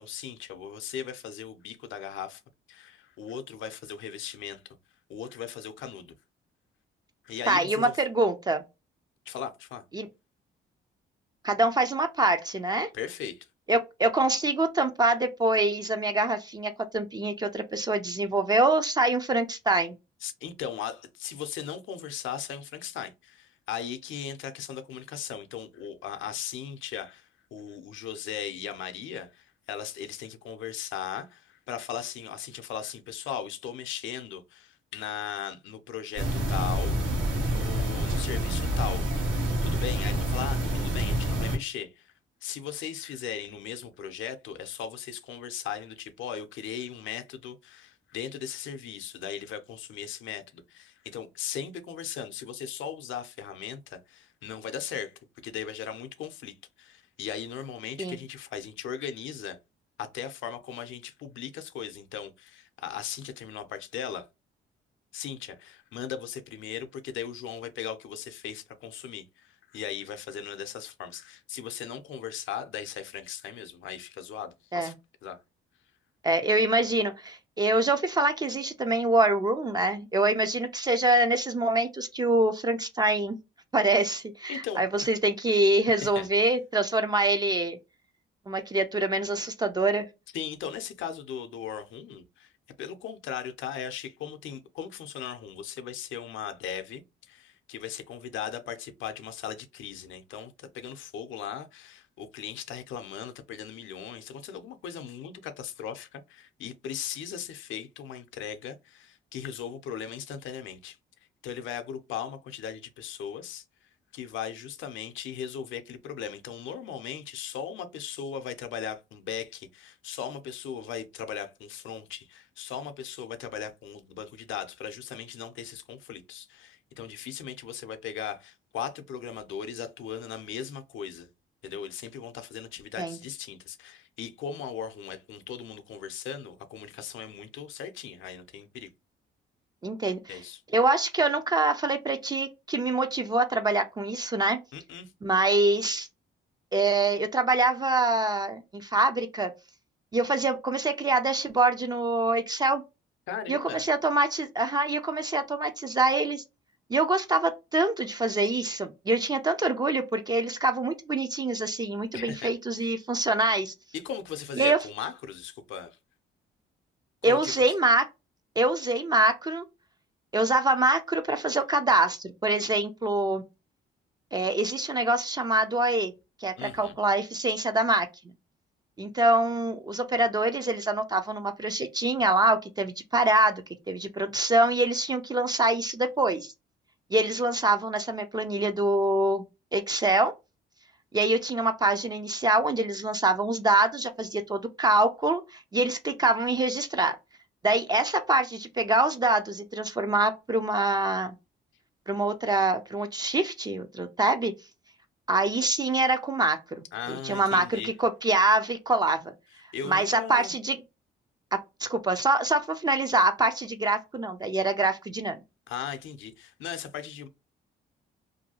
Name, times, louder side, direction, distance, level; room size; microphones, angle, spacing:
voice 1, 0.0-2.4 2.7-4.6 5.1-6.1 7.2-8.0 9.3-9.8 12.9-13.5 20.2-37.1 37.5-39.0 39.6-42.1 42.4-55.1 55.4-59.6 60.0-64.3 65.1-74.9 75.2-75.4 84.5-85.1 86.0-86.3 90.3-92.5 92.8-97.0 97.3-111.0 111.4-113.6 114.1-131.3 131.6-138.9 140.3-140.6 144.7-145.1 153.3-153.8 162.1-162.5 162.8-162.9 163.9-166.0 167.2-167.6 176.6-177.0 206.9-207.9 209.7-210.5 215.7-217.3, left 8 dB, 80° left, 0.5 m, -38 dB
voice 2, 7.5-8.6 9.9-10.1 11.4-12.9 13.7-20.0 58.0-58.2 74.7-74.9 76.2-83.4 83.7-87.8 88.5-90.1 133.0-133.2 139.8-140.4 140.7-144.6 145.2-146.1 146.7-149.5 150.1-152.8 153.5-156.4 156.9-163.7 164.6-164.8 167.2-168.1 168.6-169.6 170.3-173.4 174.3-176.1 176.4-178.1 179.0-186.5 187.1-189.4 189.7-190.3 191.1-197.2 197.6-201.3 202.1-204.5 205.3-209.3 209.9-210.8 211.5-215.4, right 2 dB, 20° right, 0.4 m, -25 dB
sound 1, 36.2-41.6, right 1 dB, 75° right, 1.0 m, -27 dB
2.6 x 2.3 x 2.8 m
cardioid pair, 90°, 20 cm